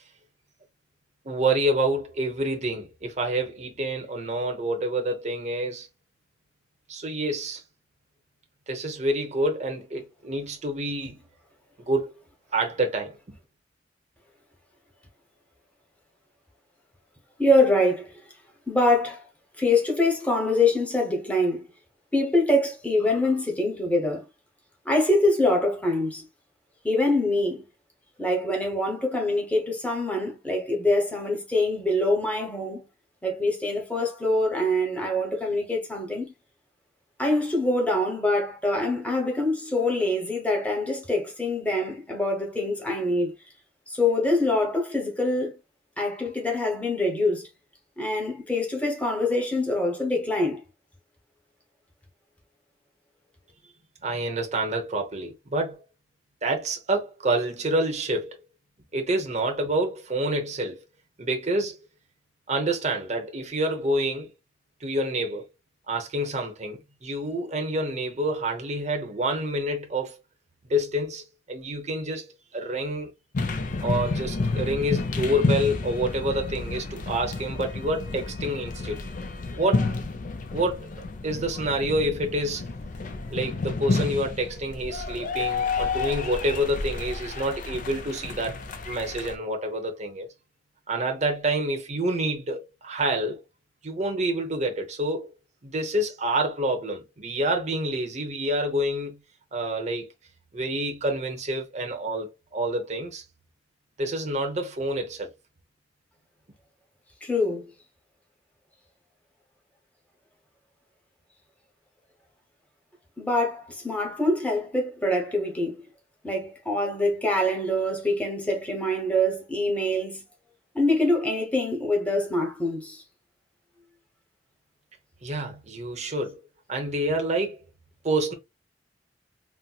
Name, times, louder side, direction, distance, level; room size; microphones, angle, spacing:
voice 1, 1.2-5.9 6.9-7.6 8.7-11.2 11.9-12.1 12.5-13.4 54.0-55.8 56.4-58.4 58.9-60.8 61.2-61.8 62.5-64.3 64.8-65.4 65.9-70.2 70.7-73.1 73.8-79.0 79.6-80.0 80.5-80.8 81.2-82.7 83.3-88.6 88.8-90.3 90.9-93.4 93.8-95.3 95.6-99.2 99.5-100.1 100.5-103.2 104.0-105.3 125.2-126.4 126.7-127.6 128.0-128.3, right 1 dB, 40° right, 0.8 m, -28 dB
voice 2, 17.4-18.1 18.7-19.2 19.6-21.7 22.1-24.3 24.8-26.2 26.8-27.6 28.2-32.8 33.2-36.3 37.2-43.3 43.9-45.5 46.0-47.5 48.0-50.6 107.2-107.7 113.2-115.8 116.2-120.2 120.7-123.0, left 1 dB, 10° left, 0.9 m, -24 dB
sound 1, 73.3-89.4, left 3 dB, 45° left, 0.5 m, -30 dB
4.1 x 2.1 x 2.2 m
head